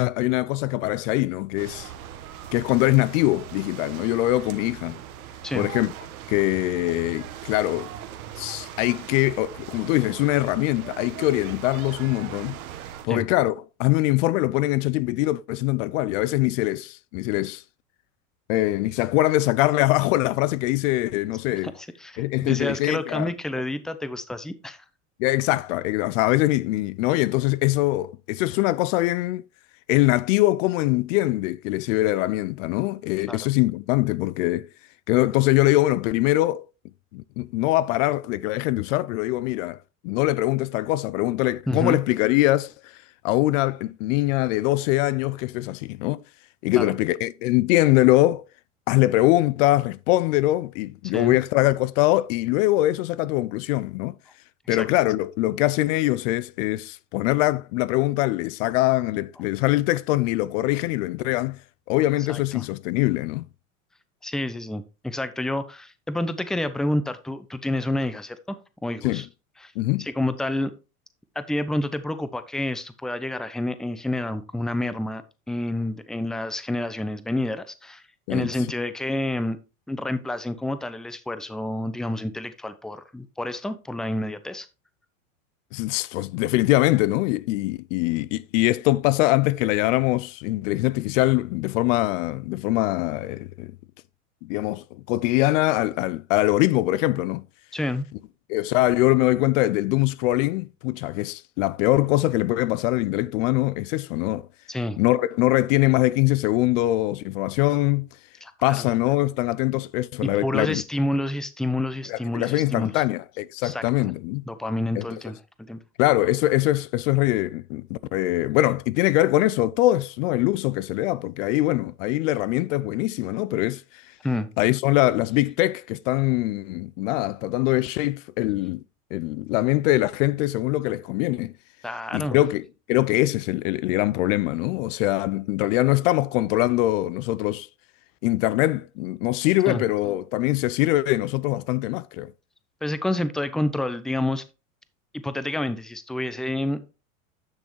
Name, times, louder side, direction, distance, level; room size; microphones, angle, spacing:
voice 1, 0.0-1.9 2.5-5.0 5.5-5.9 6.3-7.9 8.4-12.6 13.0-17.6 18.5-21.7 22.2-23.3 25.2-29.4 29.9-34.7 35.1-36.7 37.1-39.8 40.0-43.0 43.2-46.2 46.6-48.4 48.9-54.1 54.7-61.6 61.9-63.5 69.0-69.2 69.8-70.1 78.3-78.5 85.7-93.7 94.4-97.4 98.5-104.4 105.0-108.1 108.6-110.8 112.1-114.4 115.0-115.1 116.0-123.8 124.6-128.8 129.1-131.5 132.1-132.6 132.9-137.7 138.2-142.3, left 17 dB, 65° left, 0.5 m, -23 dB
sound 1, 1.6-13.1, right 10 dB, 80° right, 1.4 m, -40 dB
voice 2, 21.5-24.8 33.3-33.5 41.7-42.0 46.8-46.9 51.1-51.4 54.7-54.9 62.3-62.6 64.2-69.3 69.6-69.7 70.0-70.7 71.4-75.2 75.5-78.0 78.3-79.6 79.9-84.7 97.7-98.1 104.7-105.0 108.4-108.9 110.2-113.0 113.6-114.1 114.5-115.8 124.2-124.5 131.8-132.4 139.7-139.8 142.8-144.4 145.1-146.9, left 1 dB, ahead, 0.6 m, -29 dB
10.5 x 6.2 x 3.1 m
hypercardioid pair, 105°, 42 cm